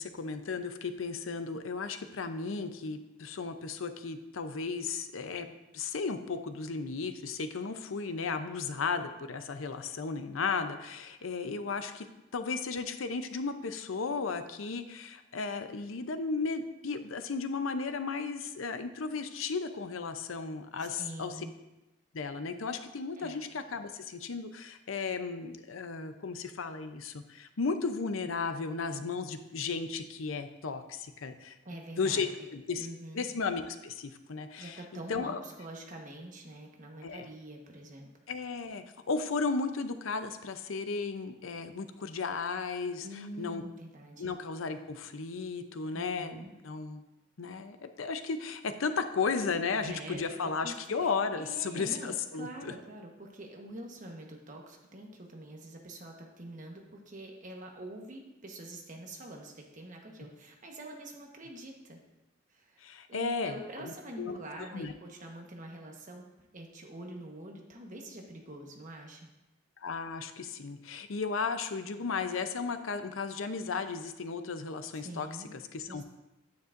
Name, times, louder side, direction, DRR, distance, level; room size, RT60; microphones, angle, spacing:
voice 1, 0.0-5.5 5.7-12.1 12.3-21.4 22.1-31.6 32.0-32.9 33.1-34.8 35.1-35.4 37.0-37.3 38.3-43.1 43.4-43.6 44.2-47.0 47.4-52.7 62.8-64.9 69.8-75.3 75.5-76.0, left 4 dB, 90° left, 9 dB, 0.6 m, -35 dB
voice 2, 20.8-21.5 23.2-23.4 31.6-32.3 32.8-33.3 34.6-38.1 43.0-44.3 45.9-46.5 49.8-62.0 62.5-62.8 63.1-69.3 74.9-75.5 75.9-76.0, right 1 dB, 40° right, 1 dB, 1.2 m, -45 dB
9.5 x 9.2 x 2.6 m, 0.99 s
head